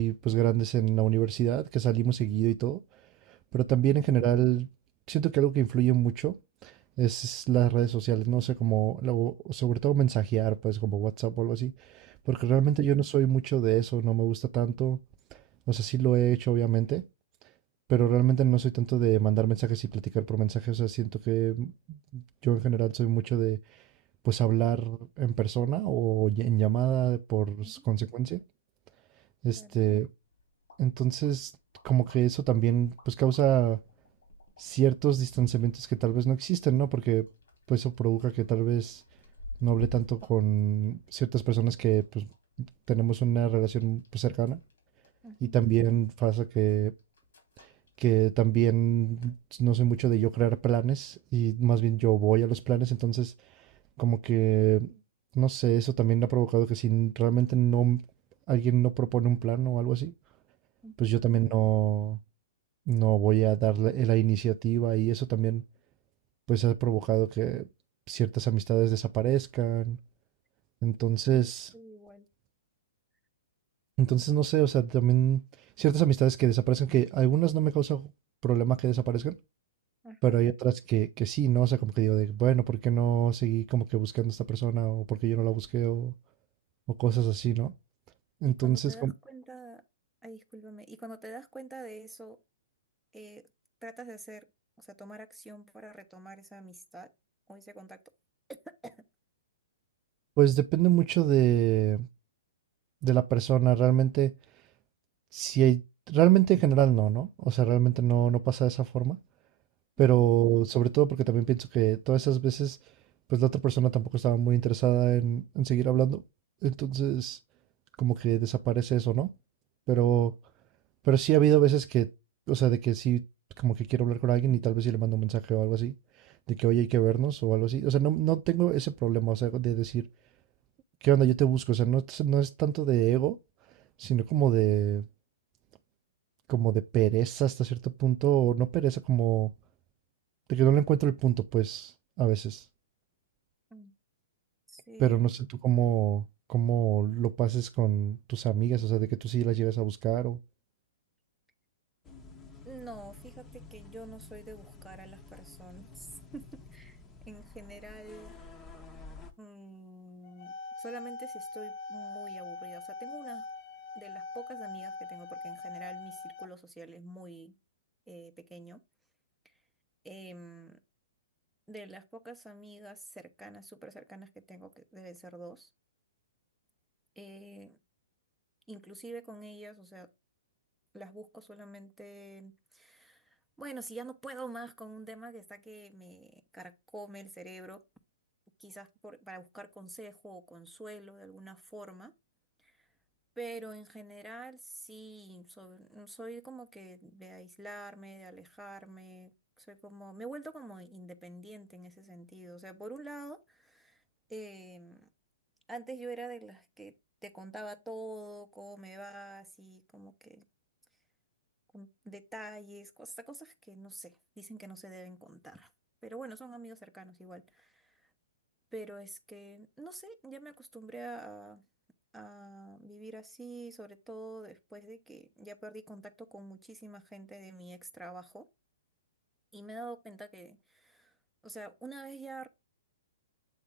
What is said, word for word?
y, pues grandes en la universidad, que salimos seguido y todo, pero también en general siento que algo que influye mucho es las redes sociales, no sé, como, luego, sobre todo mensajear, pues como WhatsApp o algo así, porque realmente yo no soy mucho de eso, no me gusta tanto, o sea, sí lo he hecho obviamente, pero realmente no soy tanto de mandar mensajes y platicar por mensajes, o sea, siento que yo en general soy mucho de, pues hablar en persona o ll- en llamada por s- consecuencia. Este, entonces, como que eso también, pues causa ciertos distanciamientos que tal vez no existen, ¿no? Porque pues eso provoca que tal vez no hable tanto con ciertas personas que pues tenemos una relación pues, cercana y también pasa que, que también no sé mucho de yo crear planes y más bien yo voy a los planes, entonces como que no sé, eso también ha provocado que si realmente no alguien no propone un plan o algo así, pues yo también no no voy a darle la iniciativa y eso también pues ha provocado que ciertas amistades desaparezcan. Entonces, Igual. entonces no sé, o sea, también ciertas amistades que desaparecen, que algunas no me causa problema que desaparezcan, pero Ajá. hay otras que, que sí, ¿no? O sea, como que digo de, bueno, ¿por qué no seguí como que buscando a esta persona? O ¿por qué yo no la busqué? O, o cosas así, ¿no? Y cuando te Entonces, das como- cuenta, ay, discúlpame, y cuando te das cuenta de eso, eh, tratas de hacer, o sea, tomar acción para retomar esa amistad o ese contacto. pues depende mucho de, de la persona, realmente, si hay, realmente en general no, ¿no? O sea, realmente no, no pasa de esa forma. Pero sobre todo porque también pienso que todas esas veces, pues la otra persona tampoco estaba muy interesada en, en seguir hablando. Entonces, como que desaparece eso, ¿no? Pero, pero sí ha habido veces que, o sea, de que sí, como que quiero hablar con alguien y tal vez sí le mando un mensaje o algo así, de que hoy hay que vernos o algo así. O sea, no, no tengo ese problema, o sea, de decir, ¿qué onda? Yo te busco. O sea, no, es- no es tanto de ego, sino como de, como de pereza hasta cierto punto, o no pereza, como de que no le encuentro el punto, pues, a veces. Mm. Pero Sí, no sé tú cómo, cómo lo pases con tus amigas, o sea, de que tú sí las llegas a buscar o... no, fíjate que yo no soy de buscar a las personas. En general, mm, solamente si estoy muy aburrida. O sea, tengo una de las pocas amigas que tengo, porque en general mi círculo social es muy eh, pequeño. Em, de las pocas amigas cercanas, súper cercanas que tengo, que deben ser dos, eh, inclusive con ellas, o sea, las busco solamente, bueno, si ya no puedo más con un tema que está que me carcome el cerebro, quizás por- para buscar consejo o consuelo de alguna forma, pero en general sí, so- soy como que de aislarme, de alejarme, soy como, me he vuelto como independiente en ese sentido, o sea, por un lado, em, antes yo era de las que te contaba todo, cómo me va, así como que con detalles, cosas, cosas que no sé, dicen que no se deben contar. Pero bueno, son amigos cercanos igual. Pero es que, no sé, ya me acostumbré a, a vivir así, sobre todo después de que ya perdí contacto con muchísima gente de mi ex trabajo. Y me he dado cuenta que, o sea, una vez ya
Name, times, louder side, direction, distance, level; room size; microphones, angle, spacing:
voice 1, 0.0-2.8 3.3-4.7 5.1-15.0 15.3-17.0 17.9-23.9 24.2-28.4 29.4-30.1 30.8-31.5 31.8-33.8 34.6-37.3 37.7-39.0 39.6-42.3 42.6-44.6 45.4-46.9 47.6-47.7 48.0-53.7 54.0-54.9 55.3-58.0 58.5-60.1 61.0-62.2 62.9-65.6 66.5-67.7 68.1-70.0 70.8-71.7 74.0-78.1 78.4-79.4 80.2-86.1 87.0-87.7 88.4-89.1 100.4-102.1 103.0-104.3 105.3-105.8 106.1-109.2 110.0-112.9 113.3-116.2 116.6-117.4 118.0-119.3 119.9-120.3 121.0-122.1 122.5-123.2 123.6-130.1 131.0-133.4 134.0-135.1 136.5-139.5 140.5-142.7 145.0-150.4, right 12 dB, 30° right, 0.4 m, -26 dB
voice 2, 29.5-29.8 45.2-45.6 60.8-61.1 71.7-72.3 80.0-80.4 88.5-89.8 90.2-92.4 93.1-93.5 93.8-94.5 94.8-97.1 97.5-98.0 98.7-99.0 110.0-110.3 143.7-143.9 144.7-145.3 152.6-157.0 157.3-158.3 159.4-163.4 163.9-167.6 168.1-168.8 169.4-169.5 170.0-170.8 171.7-175.7 177.2-177.8 178.7-180.1 180.9-187.8 188.6-192.1 192.6-192.9 193.4-204.0 204.3-205.1 205.7-206.9 207.2-210.4 211.7-215.7 216.0-218.1 218.7-221.6 222.1-228.5 229.5-231.1 231.4-232.5, right 2 dB, 5° right, 0.9 m, -47 dB
sound 1, 30.2-49.4, left 2 dB, 85° left, 3.5 m, -49 dB
sound 2, 152.0-159.3, left 3 dB, 20° left, 1.1 m, -50 dB
sound 3, 160.2-166.5, left 3 dB, 45° left, 1.0 m, -42 dB
8.0 x 3.5 x 3.5 m
hypercardioid pair, 130°, 0 cm